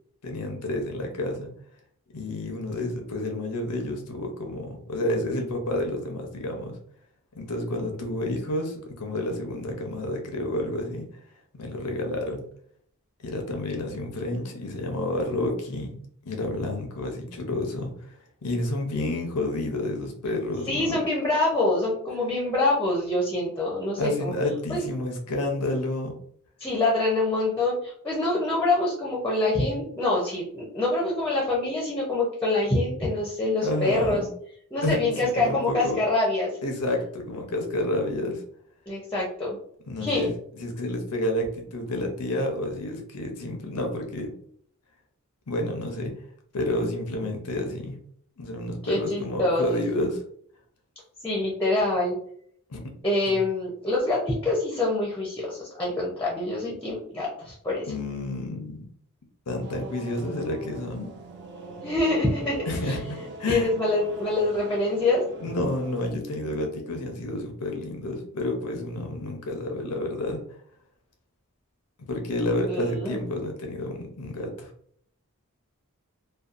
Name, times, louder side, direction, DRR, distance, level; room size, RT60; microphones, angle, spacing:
voice 1, 0.2-1.5 2.1-6.8 7.3-11.1 11.5-12.4 13.2-16.0 16.2-21.0 24.0-26.1 33.6-34.3 34.8-36.0 36.6-38.4 39.9-44.3 45.5-46.1 46.5-48.0 48.4-50.2 52.7-52.9 53.3-53.4 57.9-58.9 59.5-61.1 62.7-63.7 65.4-70.4 72.1-74.7, left 1 dB, 90° left, 3 dB, 0.6 m, -30 dB
voice 2, 20.7-24.3 24.7-24.8 26.6-34.3 34.7-36.5 38.9-39.6 40.0-40.3 48.8-49.8 51.2-52.2 53.0-57.9 61.8-63.0 63.5-65.2 72.7-73.2, left 2 dB, 10° left, -4 dB, 0.5 m, -25 dB
sound 1, 59.6-66.1, right 2 dB, 50° right, 0.4 m, -40 dB
2.6 x 2.2 x 2.4 m, 0.64 s
head